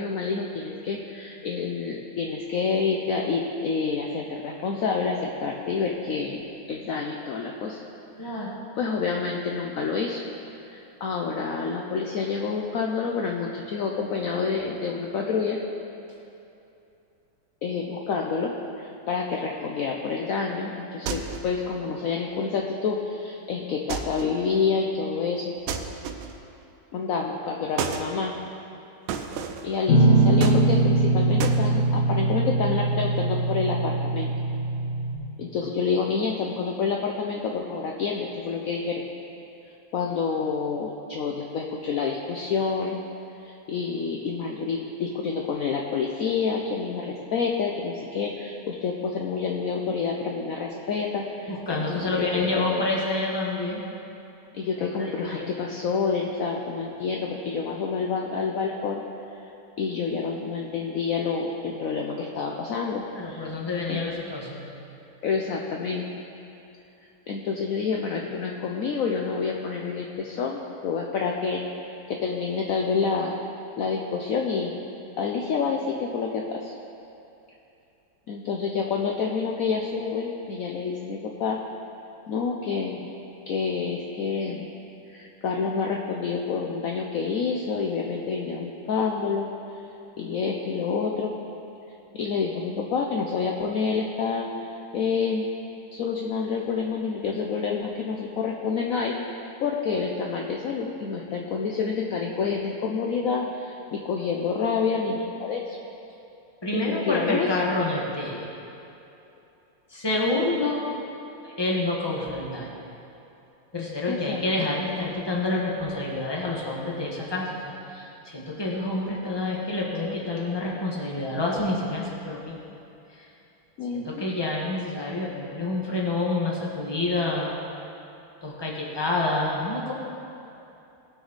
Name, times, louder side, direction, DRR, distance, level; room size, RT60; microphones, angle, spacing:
voice 1, 0.0-6.4 6.7-7.8 8.2-8.5 8.8-10.2 10.7-15.6 17.6-25.6 26.9-28.3 29.6-34.3 35.4-39.0 39.9-43.0 43.4-52.8 54.5-59.0 59.8-63.5 63.9-64.0 65.2-66.0 67.3-71.6 72.1-73.4 73.8-74.8 75.2-76.7 78.3-81.6 82.3-83.1 83.5-84.7 85.1-89.5 90.2-91.3 92.1-95.5 95.9-105.8 106.7-107.5 114.1-114.4 123.8-124.2, left 5 dB, 70° left, 0 dB, 0.8 m, -28 dB
voice 2, 8.2-8.6 51.5-53.8 54.8-55.5 63.1-64.7 106.6-108.5 109.9-110.8 111.4-112.7 113.7-122.6 123.1-123.3 123.9-127.6 128.4-129.9, left 2 dB, 15° left, -3 dB, 1.2 m, -28 dB
sound 1, 21.1-21.6 23.9-24.4 25.7-26.5 27.8-28.1 29.1-29.7 30.4-31.0 31.4-31.6, right 7 dB, 90° right, 1.5 m, -32 dB
Guitar, 29.9-35.1, right 2 dB, 55° left, 1.5 m, -21 dB
18.0 x 6.2 x 4.1 m, 2.8 s
omnidirectional pair, 2.2 m